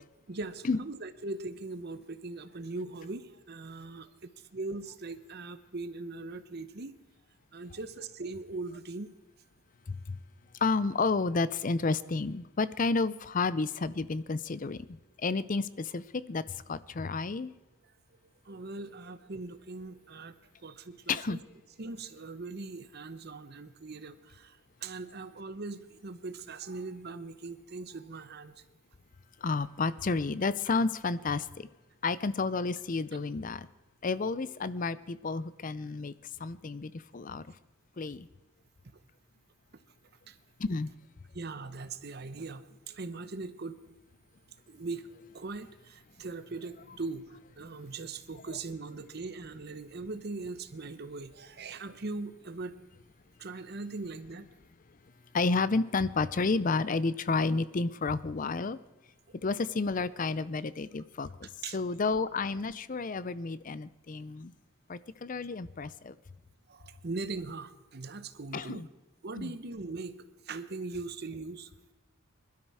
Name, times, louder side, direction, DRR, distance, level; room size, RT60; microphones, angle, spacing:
voice 1, 0.3-7.0 7.5-9.1 18.4-20.4 20.6-21.4 21.8-28.5 40.3-40.4 41.3-43.8 44.7-45.1 45.3-52.7 53.4-54.5 61.6-61.8 65.8-65.9 66.7-68.9 69.2-70.2 70.4-71.7, right 3 dB, 50° right, 12 dB, 0.8 m, -40 dB
voice 2, 10.6-14.9 15.2-16.4 16.7-17.5 21.1-21.4 29.4-31.7 32.0-33.7 34.0-36.1 36.4-37.4 38.0-38.3 40.6-40.9 55.3-58.8 59.4-61.3 61.7-64.5 64.9-66.1 68.5-68.9 69.4-69.5, left 4 dB, 40° left, 17 dB, 0.5 m, -31 dB
20.5 x 12.0 x 4.8 m, 1.1 s
head